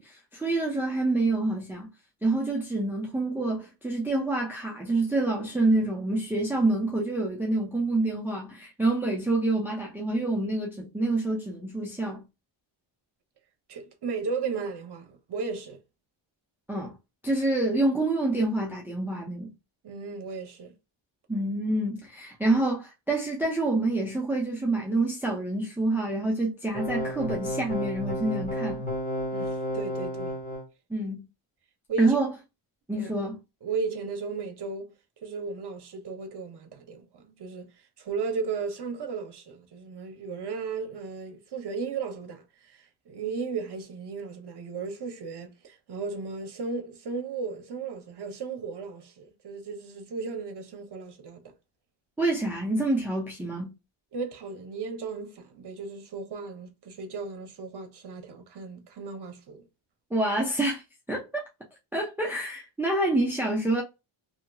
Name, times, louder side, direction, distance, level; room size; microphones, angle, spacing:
voice 1, 0.0-1.9 2.2-12.2 16.7-16.9 17.2-19.5 21.3-28.8 30.9-31.2 32.0-32.3 32.9-33.4 52.2-53.7 60.1-60.8 61.1-61.4 61.9-63.8, right 2 dB, 5° right, 0.6 m, -27 dB
voice 2, 13.7-15.8 19.8-20.7 29.3-30.3 31.9-32.2 33.0-33.1 33.6-34.9 35.2-37.7 38.0-42.4 42.7-51.4 54.1-59.6, right 5 dB, 55° right, 0.9 m, -35 dB
sound 1, 26.7-30.6, equal, 15° left, 1.2 m, -32 dB
2.8 x 2.8 x 2.2 m
wide cardioid pair, 155°, 50 cm